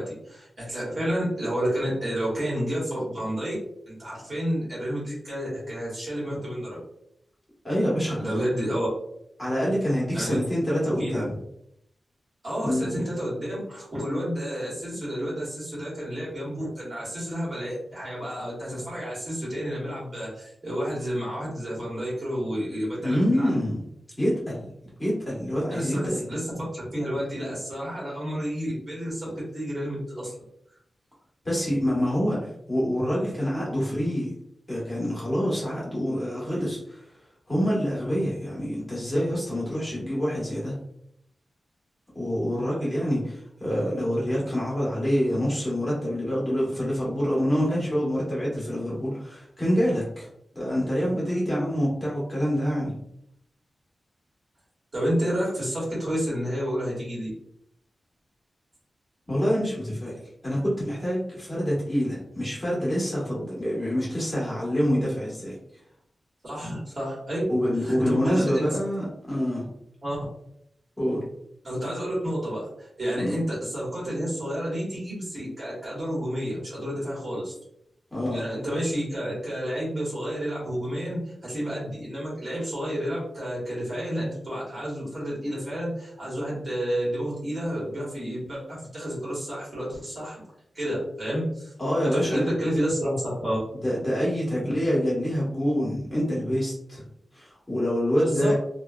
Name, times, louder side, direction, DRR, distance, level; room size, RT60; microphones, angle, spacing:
voice 1, 0.0-3.6 3.9-6.8 8.2-8.9 10.1-10.4 10.7-11.2 12.4-23.6 25.7-30.3 54.9-57.3 66.4-67.4 67.8-68.8 70.0-70.2 71.6-77.5 78.3-90.4 90.7-91.7 92.1-93.6 98.2-98.5, equal, 35° right, -6 dB, 1.4 m, -30 dB
voice 2, 7.6-8.2 9.4-11.3 12.6-13.0 23.0-23.8 24.2-24.7 25.0-26.2 31.4-34.3 34.7-37.0 37.5-40.7 42.1-50.3 50.5-52.9 59.3-60.1 60.4-65.6 67.5-69.7 71.0-71.2 73.1-73.4 78.1-78.4 91.8-92.5 93.8-97.0 97.3-98.5, equal, 10° left, -7 dB, 1.2 m, -26 dB
3.0 x 2.2 x 2.3 m, 0.75 s
wide cardioid pair, 145°, 0 cm